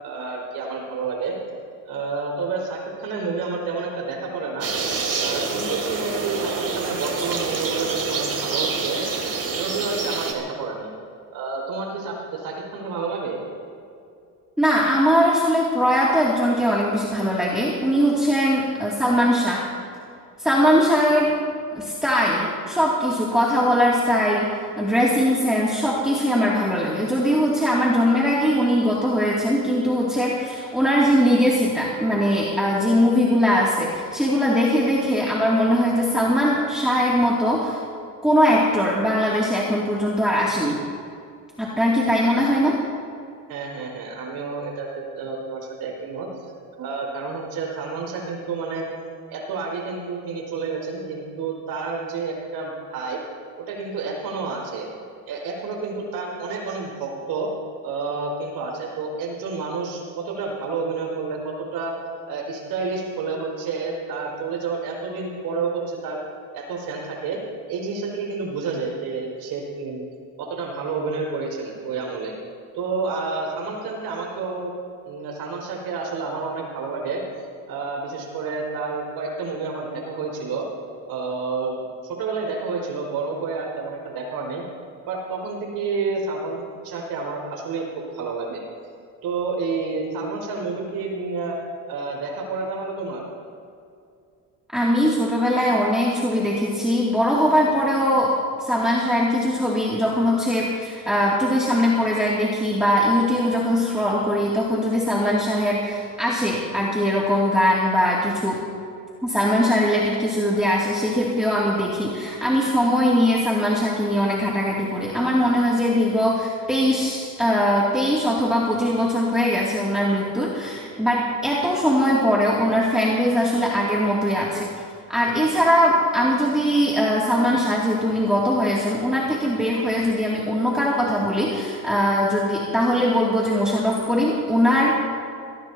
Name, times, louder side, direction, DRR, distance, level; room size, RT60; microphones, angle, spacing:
voice 1, 0.0-1.4 1.9-4.7 5.2-9.0 9.6-10.9 11.3-13.4 43.5-46.3 46.8-48.9 49.3-53.2 53.6-54.9 55.3-57.5 57.8-61.9 62.3-66.2 66.5-67.4 67.7-70.1 70.4-72.3 72.7-74.7 75.0-77.2 77.7-80.7 81.1-84.6 85.1-88.6 89.2-91.6 91.9-93.2, right 4 dB, 80° right, -1 dB, 5.4 m, -29 dB
sound 1, 4.6-10.3, right 4 dB, 40° right, 2.9 m, -27 dB
voice 2, 14.6-19.6 20.4-21.3 21.7-37.8 38.2-40.8 41.6-42.8 94.7-108.6 109.2-135.0, equal, ahead, -6 dB, 2.5 m, -21 dB
25.0 x 18.5 x 2.9 m, 2.4 s
cardioid pair, 115°, 35 cm